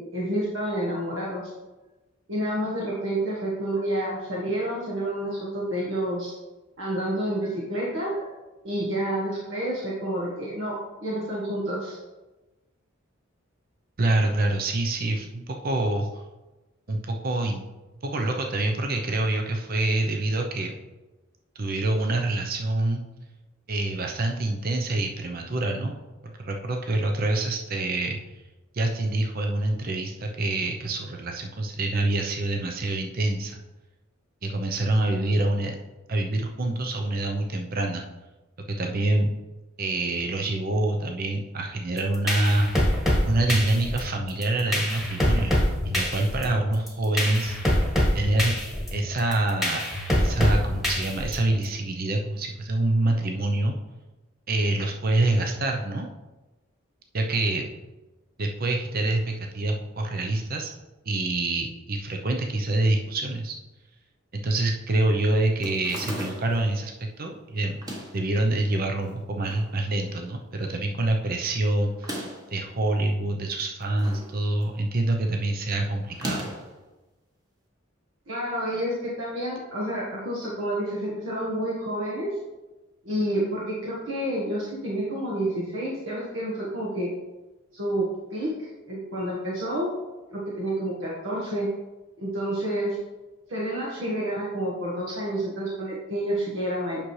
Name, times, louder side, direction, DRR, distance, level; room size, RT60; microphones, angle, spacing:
voice 1, 0.0-1.4 2.3-6.3 6.8-8.3 8.6-10.7 11.0-12.0 78.3-82.3 83.0-87.1 87.7-89.9 90.3-91.7 92.2-93.0 93.5-97.0, right 1 dB, 70° right, -5 dB, 1.4 m, -29 dB
voice 2, 14.0-16.2 16.9-17.6 18.0-20.7 21.6-23.0 23.7-25.9 26.4-28.2 28.7-33.6 34.4-35.8 36.1-38.0 38.7-39.3 39.8-42.9 43.2-47.6 48.1-48.6 48.9-49.8 50.2-53.7 54.5-56.1 57.1-57.7 58.4-60.7 61.1-63.6 64.3-67.8 68.1-72.2 72.5-76.5, right 2 dB, 45° right, 3 dB, 0.7 m, -26 dB
sound 1, 42.0-51.6, left 1 dB, ahead, 1.5 m, -25 dB
sound 2, 65.6-66.6 67.7-68.3 69.0-69.7 70.0-70.1 70.3-70.4 71.9-72.5 73.6-74.3 74.6-75.0 76.1-76.7, equal, 20° right, 1.2 m, -36 dB
8.8 x 6.0 x 3.2 m, 1.1 s
head